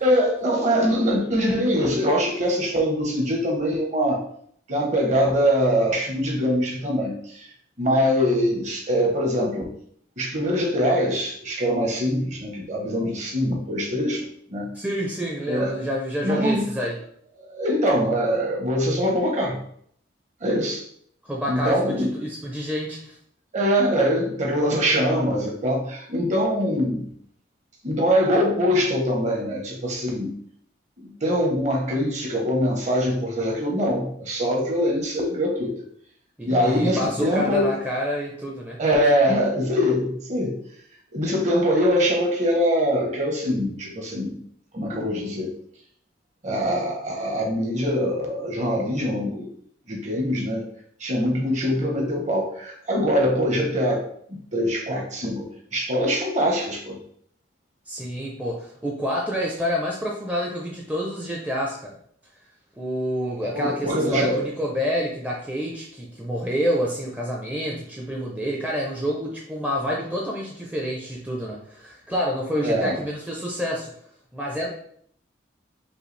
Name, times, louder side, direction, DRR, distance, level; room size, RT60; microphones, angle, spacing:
voice 1, 0.0-4.2 4.7-7.5 7.8-9.7 10.2-14.7 15.5-15.8 16.2-16.7 17.4-19.6 20.4-20.8 21.5-22.1 23.5-27.1 27.8-30.4 31.0-35.7 36.4-37.8 38.8-40.6 41.1-44.4 44.7-45.5 46.4-49.5 49.9-50.7 51.0-54.0 54.3-55.5 55.7-57.0 63.5-64.4 72.6-73.0, equal, 40° right, 1 dB, 0.9 m, -23 dB
voice 2, 14.7-16.9 21.2-23.2 36.4-38.8 57.9-61.9 62.8-73.9 74.3-74.7, equal, 10° right, -3 dB, 0.5 m, -28 dB
5.3 x 2.4 x 3.2 m, 0.64 s
head